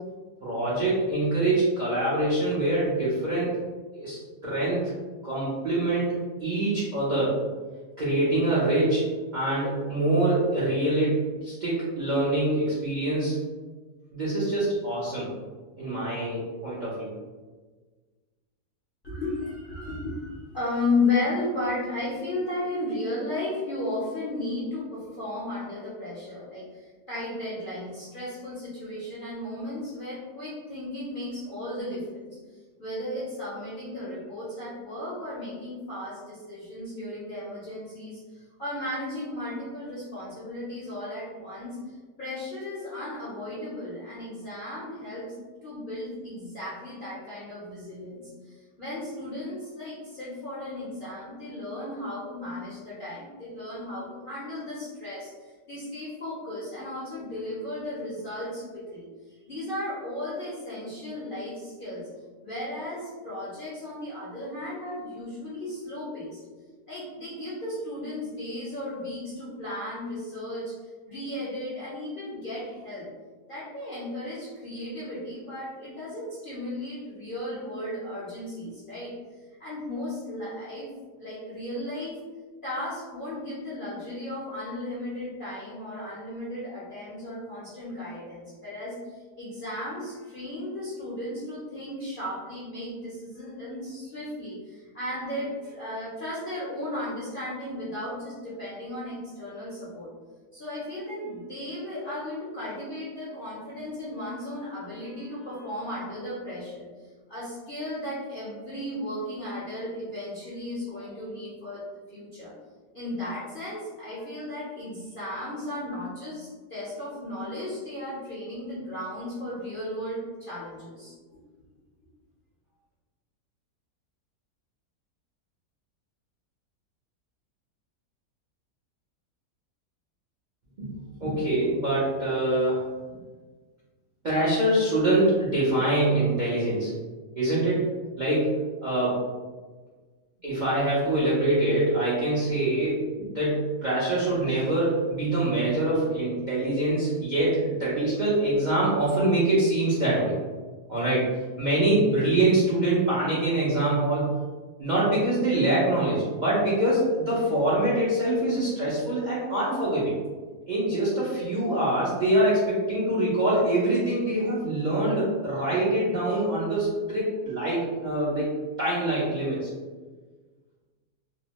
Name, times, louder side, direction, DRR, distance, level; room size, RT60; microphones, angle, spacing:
voice 1, 0.4-3.5 3.9-4.8 5.2-7.4 8.0-9.1 9.3-13.4 14.1-15.3 15.8-17.1 130.8-130.9 131.2-132.9 134.2-136.9 137.4-137.8 138.2-139.2 140.4-150.3 150.9-151.3 151.6-154.3 154.8-160.1 160.7-168.5 168.8-169.7, right 1 dB, 75° right, -9 dB, 0.4 m, -24 dB
voice 2, 19.0-32.3 32.8-41.8 42.2-45.3 45.6-59.1 59.5-62.1 62.4-66.4 66.9-70.8 71.1-73.1 73.5-79.2 79.6-80.9 81.2-82.2 82.6-100.1 100.5-106.9 107.3-112.5 112.9-121.1, left 1 dB, 60° left, -9 dB, 0.5 m, -35 dB
2.7 x 2.0 x 2.8 m, 1.4 s
omnidirectional pair, 1.7 m